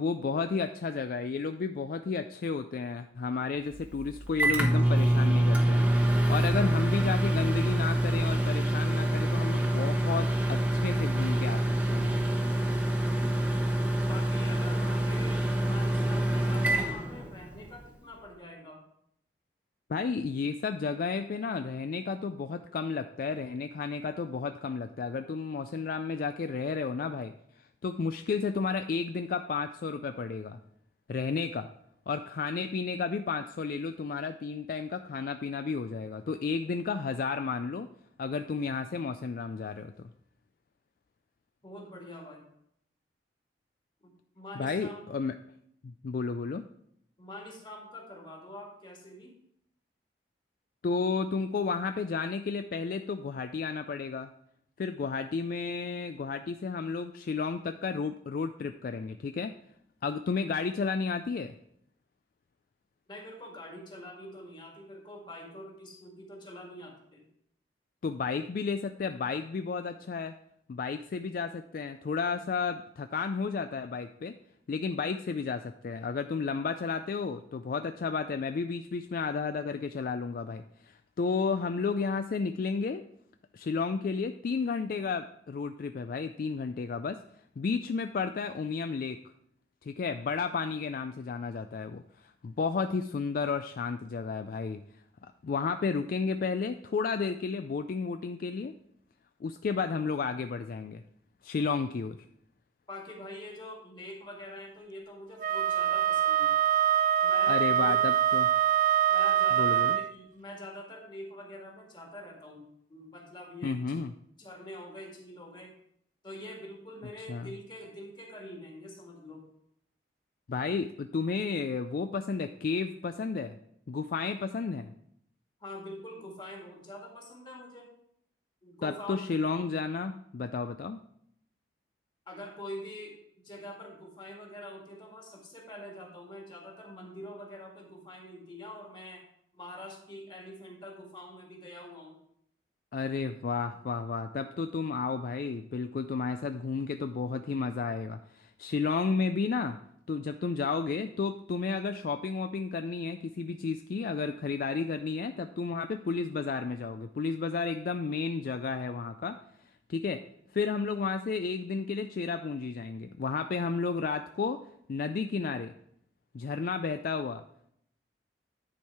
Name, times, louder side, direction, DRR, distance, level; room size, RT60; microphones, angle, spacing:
voice 1, 0.0-11.6 11.9-12.3 19.9-30.6 31.1-31.7 32.1-37.9 38.2-40.1 44.6-45.3 45.8-46.6 50.8-54.3 54.8-59.5 60.0-61.5 68.0-70.3 70.7-74.3 74.7-83.0 83.5-87.2 87.6-89.2 89.9-94.8 95.4-98.7 99.4-101.0 101.4-102.2 107.5-108.5 109.5-110.0 113.6-114.1 117.3-117.5 120.5-123.5 123.9-124.9 128.8-131.0 142.9-149.8 150.1-159.4 159.9-160.2 160.5-164.6 164.9-165.7 166.3-167.4, left 5 dB, 50° left, 9 dB, 0.3 m, -32 dB
Microwave oven, 3.7-17.7, right 1 dB, 10° right, 0.9 m, -26 dB
voice 2, 14.1-18.8 41.6-42.5 44.0-45.0 47.2-49.3 63.1-67.2 102.9-106.6 107.2-108.0 109.1-112.6 112.9-114.1 114.4-115.7 116.2-119.5 125.6-127.9 128.6-129.3 132.3-133.2 133.4-139.2 139.5-142.2, left 1 dB, 25° left, -1 dB, 1.9 m, -45 dB
Wind instrument woodwind instrument, 105.4-110.1, right 10 dB, 50° right, 0.3 m, -24 dB
10.0 x 4.5 x 4.7 m, 0.71 s
head